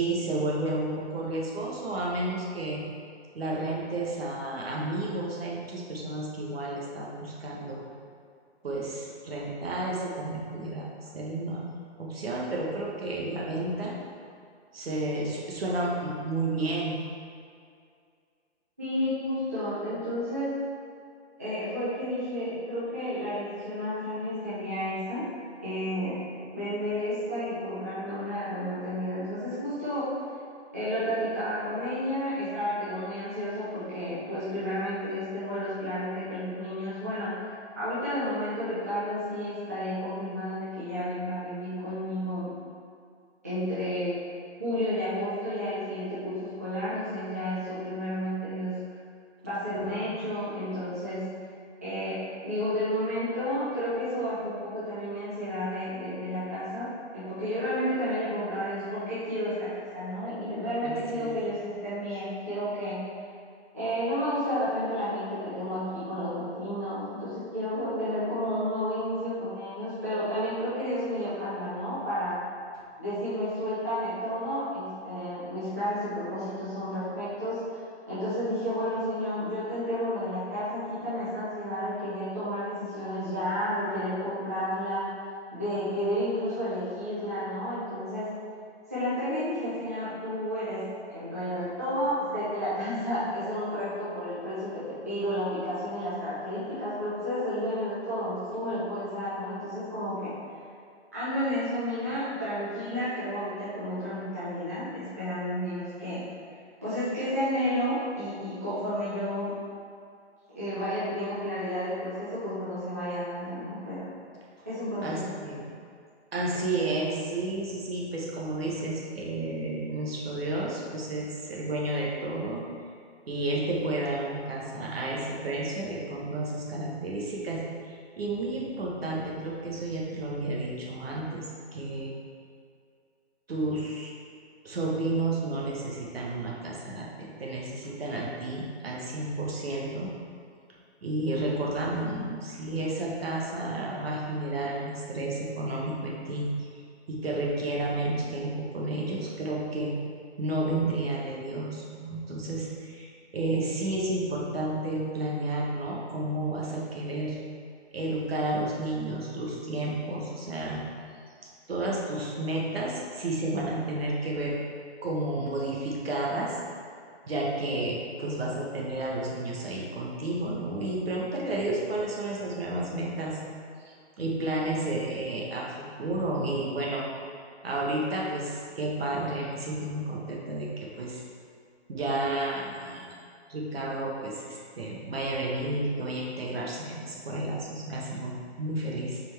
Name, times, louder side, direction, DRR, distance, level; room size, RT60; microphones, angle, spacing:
voice 1, 0.0-2.8 3.3-7.8 8.6-11.7 12.0-13.9 14.7-17.0 49.7-50.1 60.8-61.3 115.0-115.7 116.3-122.6 123.3-127.6 127.9-131.5 131.7-132.1 133.5-134.1 134.6-140.1 141.0-146.7 147.1-149.9 150.4-157.4 157.9-160.8 161.7-164.6 165.0-166.6 167.3-173.4 173.8-175.7 176.0-177.0 177.6-181.2 181.9-183.1 183.5-189.2, right 2 dB, 60° right, -3 dB, 1.3 m, -31 dB
voice 2, 18.8-20.5 21.4-25.3 25.6-26.2 26.5-30.2 30.7-42.5 43.4-44.2 44.6-48.8 49.4-51.3 51.8-63.1 63.7-72.4 73.0-85.1 85.5-88.3 88.9-100.3 101.1-106.3 106.8-109.6 110.5-114.1 114.7-115.3, equal, 15° right, -13 dB, 0.6 m, -31 dB
7.0 x 4.5 x 3.4 m, 2.2 s
hypercardioid pair, 180°, 34 cm